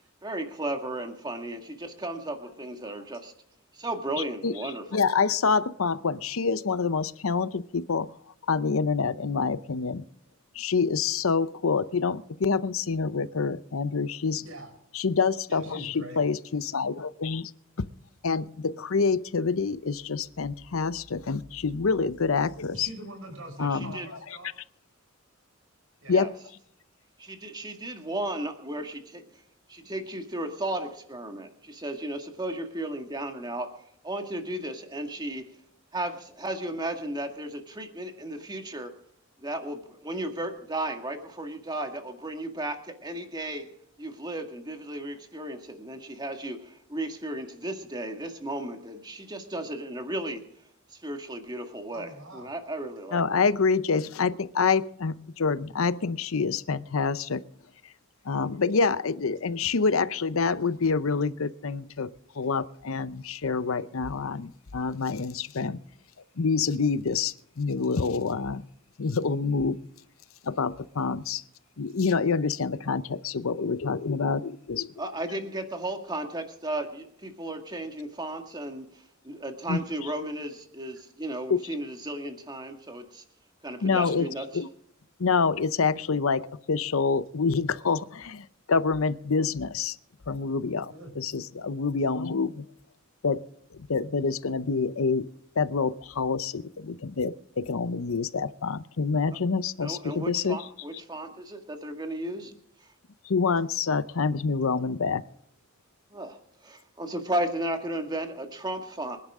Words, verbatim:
very clever and funny, and she just comes up with things that are just so brilliant and wonderful. Yeah, I saw the mock one. She is one of the most talented people on the internet, in my opinion. She is so cool. If you don't, if you haven't seen her, Rick or Andrew, she's yeah. she does stuff yeah, where she great. plays two sides of things, and the creativity is just fantastic. And she's really a good actress. She's the one that does that. Um, she did. Yeah. Yep. She did. She did one where she takes. She takes you through a thought experiment. She says, you know, suppose you're feeling down and out. I want you to do this. And she has, has you imagine that there's a treatment in the future that will, when you're dying, right before you die, that will bring you back to any day you've lived and vividly re-experience it. And then she has you re-experience this day, this moment. And she just does it in a really spiritually beautiful way. And I, I really like no, it. I agree, Jason. I think, I, Jordan, I think she is fantastic. Um, but yeah, it, and she would actually, that would be a really good thing to pull up and share right now on, on my Instagram, vis-a-vis this new little uh, little move about the fonts. You know, you understand the context of what we were talking about? This. I didn't get the whole context. Uh, people are changing fonts, and uh, Times New Roman is, is, you know, we've seen it a zillion times, so it's kind of pedestrian. No, it's, it, No, it's actually like official, legal government business from Rubio. This is a Rubio move that that, that is going to be a federal policy that we can they, they can only use that font. Can you imagine this? How no, stupid this is? Font, which font is it that they're going to use? He wants uh, Times New Roman back. Oh, I'm surprised they're not going to invent a Trump font.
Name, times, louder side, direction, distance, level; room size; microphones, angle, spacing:
voice 1, 0.2-3.3 3.7-5.1 23.6-24.1 26.1-26.3 27.2-29.2 29.7-35.4 35.9-38.9 39.4-43.7 44.0-50.4 50.9-53.4 75.0-83.2 83.6-84.4 99.8-102.6 106.1-109.2, right 1 dB, 20° right, 1.9 m, -34 dB
voice 2, 4.9-8.1 8.5-10.0 10.5-14.4 14.9-17.5 18.2-22.9 23.6-24.0 26.1-26.3 53.1-57.4 57.8-57.9 58.2-65.8 66.4-68.7 69.0-69.8 70.4-71.4 71.8-75.0 79.7-80.1 81.5-81.6 83.8-84.7 85.2-90.0 90.3-92.7 93.2-95.3 95.6-100.7 103.2-105.2, left 5 dB, 80° left, 0.7 m, -27 dB
voice 3, 14.4-14.7 15.5-16.2 22.7-24.5 26.0-26.2 29.8-29.9 51.9-52.5 90.9-91.1, right 1 dB, 75° right, 5.7 m, -44 dB
26.0 x 11.0 x 3.7 m
head